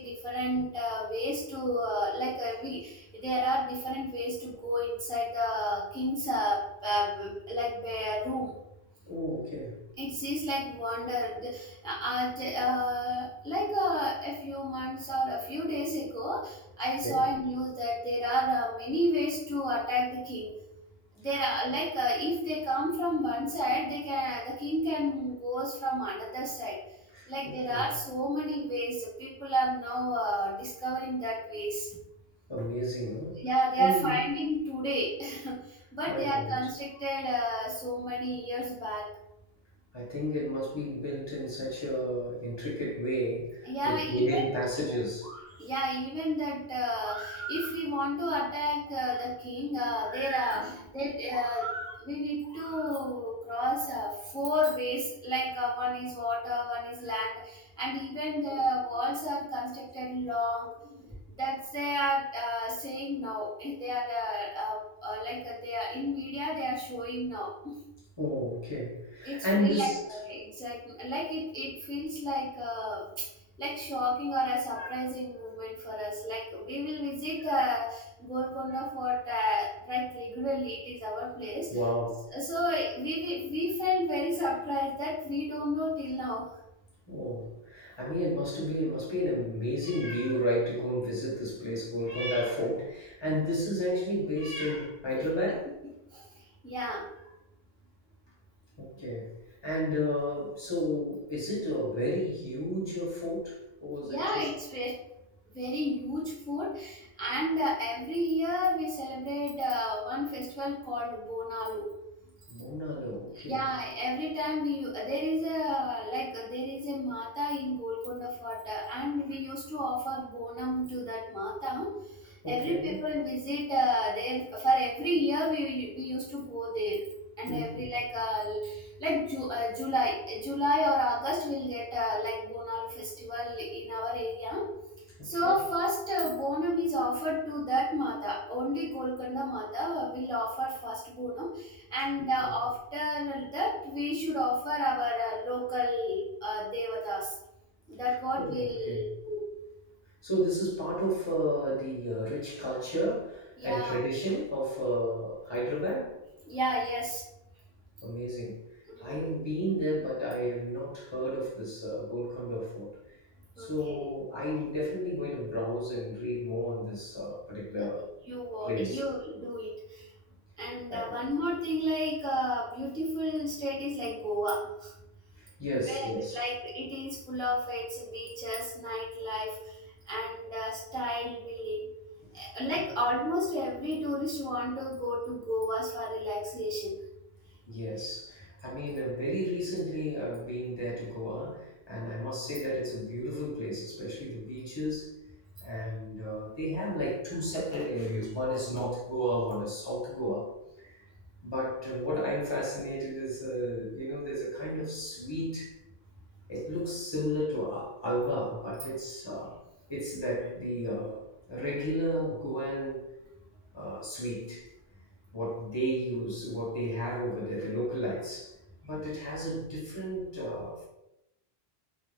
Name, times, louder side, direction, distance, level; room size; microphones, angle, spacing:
voice 1, 0.0-8.5 10.0-20.5 21.2-26.7 27.3-31.9 33.4-39.0 43.7-44.4 45.2-60.7 61.3-67.8 69.2-73.3 73.6-81.7 82.3-86.5 95.3-95.4 96.1-96.2 96.6-97.1 104.0-105.0 105.5-111.9 113.3-121.9 122.2-127.0 127.4-134.7 135.2-147.3 147.9-149.4 153.6-154.0 156.5-157.2 159.0-159.3 163.6-164.1 168.0-170.1 170.6-174.9 175.7-179.8 180.1-181.8 182.3-186.9, equal, 5° left, 0.5 m, -32 dB
voice 2, 9.1-9.8 17.0-17.3 27.1-27.3 27.7-27.8 32.5-33.4 33.8-34.2 36.1-36.5 39.9-45.3 50.5-50.7 60.8-61.1 68.2-70.0 74.7-74.9 77.5-77.6 81.7-82.3 87.1-95.7 98.8-99.3 99.6-104.5 112.5-113.6 122.4-123.0 127.5-127.9 135.2-135.6 142.4-142.5 148.4-149.0 150.2-156.2 158.0-158.6 159.0-163.0 163.6-168.1 168.6-169.0 170.9-171.2 175.4-176.4 182.2-182.5 182.8-182.9 187.7-195.1 195.6-200.5 200.8-200.9 201.4-205.7 206.5-209.6 209.9-213.0 213.7-214.7 215.3-218.5 218.8-220.9, equal, 30° left, 0.8 m, -33 dB
2.4 x 2.3 x 3.2 m
omnidirectional pair, 1.0 m